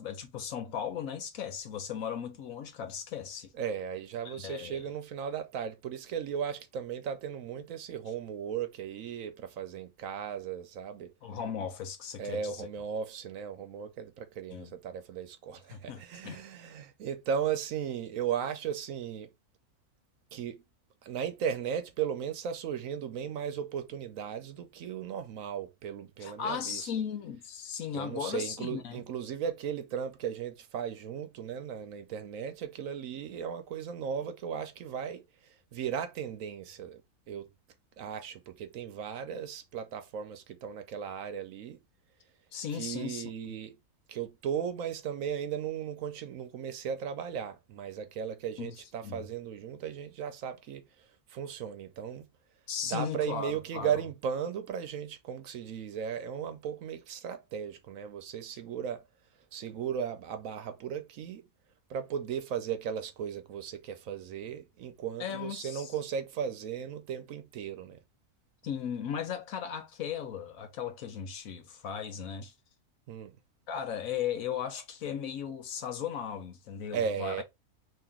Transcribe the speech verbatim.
É tipo São Paulo, né? Esquece. Se você mora muito longe, cara, esquece. É, aí já você chega no final da tarde. Por isso que ali eu acho que também tá tendo muito esse homework aí pra fazer em casa, sabe? O home office que você quer dizer. É, o home office, né? O homework é pra criança, a tarefa da escola. Então, assim, eu acho assim que na internet, pelo menos, está surgindo bem mais oportunidades do que o normal, pelo, pela minha ah, vista. Ah, sim, sim, eu agora sim, inclu né? Inclusive aquele trampo que a gente faz junto, né, na, na internet, aquilo ali é uma coisa nova que eu acho que vai virar tendência, eu acho, porque tem várias plataformas que estão naquela área ali. Sim, que... sim, sim. que eu tô, mas também ainda não, não, continu, não comecei a trabalhar. Mas aquela que a gente está fazendo junto, a gente já sabe que funciona. Então, sim, dá para claro, ir meio que claro. garimpando para a gente, como que se diz, é, é um, um pouco meio que estratégico, né? Você segura, segura a, a barra por aqui para poder fazer aquelas coisas que você quer fazer, enquanto é, mas... você não consegue fazer no tempo inteiro, né? Sim, mas, a, cara, aquela, aquela que a gente faz, né? Hum. Cara, é, eu acho que é meio sazonal, entendeu? É. Vai,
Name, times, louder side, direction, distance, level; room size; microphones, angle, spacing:
voice 1, 0.0-3.5 4.2-4.8 11.2-12.7 14.5-14.8 15.7-16.4 26.2-29.0 42.5-43.3 48.6-48.8 49.0-49.3 52.7-53.9 65.2-65.9 68.6-72.5 73.7-77.4, left 8 dB, 70° left, 1.1 m, -37 dB
voice 2, 3.6-11.1 12.2-19.3 20.3-20.6 21.0-26.9 27.9-37.0 37.3-37.5 38.0-41.8 42.7-43.8 44.1-52.3 52.9-59.0 59.5-61.4 61.9-68.0 73.1-73.3 76.9-77.4, right 8 dB, 70° right, 1.0 m, -36 dB
3.0 x 2.9 x 3.6 m
omnidirectional pair, 1.6 m